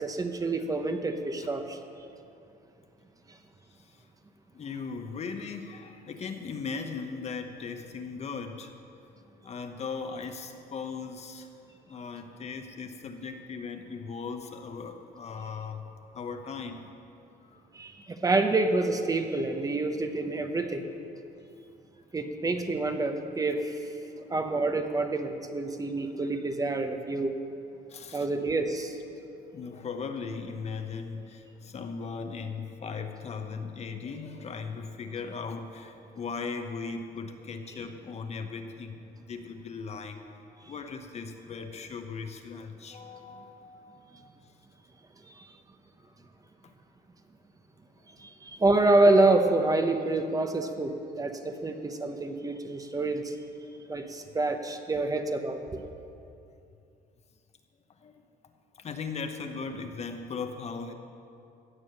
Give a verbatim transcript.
Essentially fermented fish sauce. You really? I can imagine that tasting good. Uh, though I suppose uh, taste is subjective and evolves over, uh, over time. Apparently, it was a staple and they used it in everything. It makes me wonder if our modern condiments will seem equally bizarre in a few thousand years. You probably imagine someone in five thousand A D trying to figure out why we put ketchup on everything. They will be like, what is this red sugary sludge? Or our love for highly pre- processed food. That's definitely something future historians might scratch their heads about. I think that's a good example of how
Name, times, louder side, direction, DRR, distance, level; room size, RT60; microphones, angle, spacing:
voice 1, 0.0-1.8 17.7-20.9 22.1-23.6 24.3-27.3 28.1-29.0 45.4-45.5 48.2-53.3 53.9-55.8, right 2 dB, 20° right, 6 dB, 0.9 m, -27 dB
voice 2, 4.5-8.7 9.4-11.5 11.9-15.9 16.1-16.9 17.5-17.6 24.1-24.4 27.9-28.3 29.5-39.0 39.3-40.2 40.6-44.5 46.6-46.7 53.6-53.8 56.0-56.1 58.0-58.2 58.8-60.9, left 5 dB, 40° left, 6 dB, 0.9 m, -38 dB
16.0 x 7.2 x 6.6 m, 2.7 s
cardioid pair, 110°, 17 cm